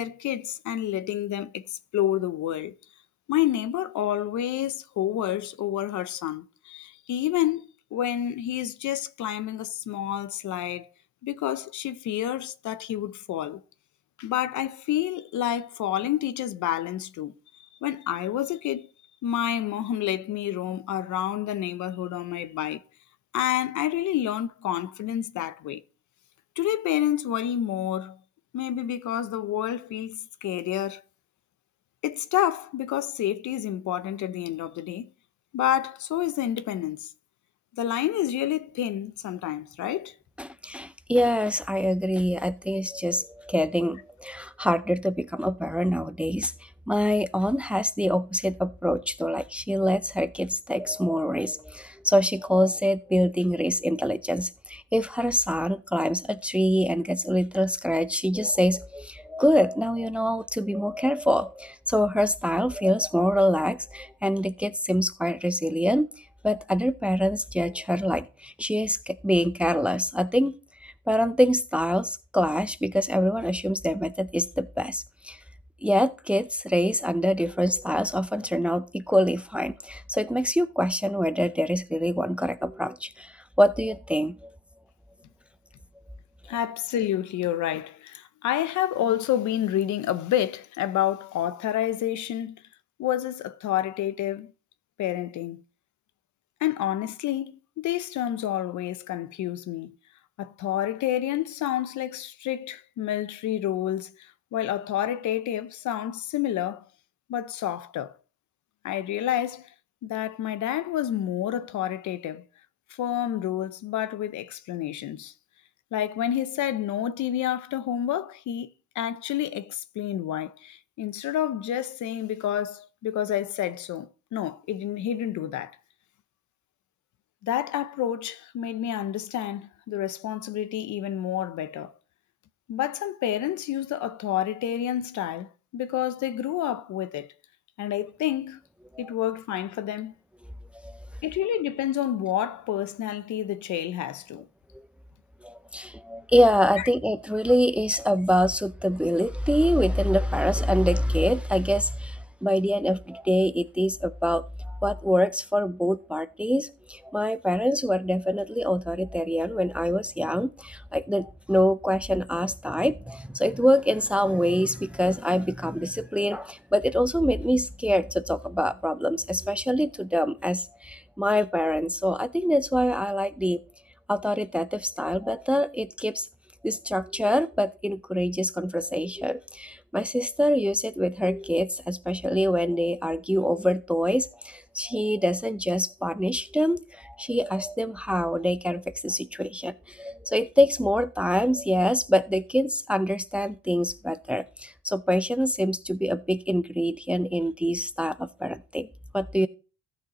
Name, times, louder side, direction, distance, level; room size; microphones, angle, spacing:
voice 1, 0.0-2.8 3.3-10.9 11.2-13.6 14.2-17.3 17.8-18.9 19.2-22.8 23.3-25.8 26.6-28.2 28.5-31.0 32.0-35.1 35.5-37.1 37.8-40.1 86.5-92.6 93.0-94.5 95.0-95.6 96.6-99.9 100.4-106.8 107.3-108.1 108.8-109.7 110.0-112.4 113.0-115.3 115.9-118.7 119.0-125.8 127.4-131.9 132.7-137.3 137.8-138.6 139.0-140.1 141.2-144.5 146.8-146.9, left 12 dB, 70° left, 0.7 m, -29 dB
voice 2, 40.4-70.5 70.8-75.4 75.8-83.3 83.6-84.5 138.9-139.1 140.8-140.9 145.4-173.6 174.1-176.3 176.6-198.9 199.1-199.5, equal, 5° right, 0.4 m, -25 dB
14.5 x 6.6 x 3.0 m
cardioid pair, 90°, 30 cm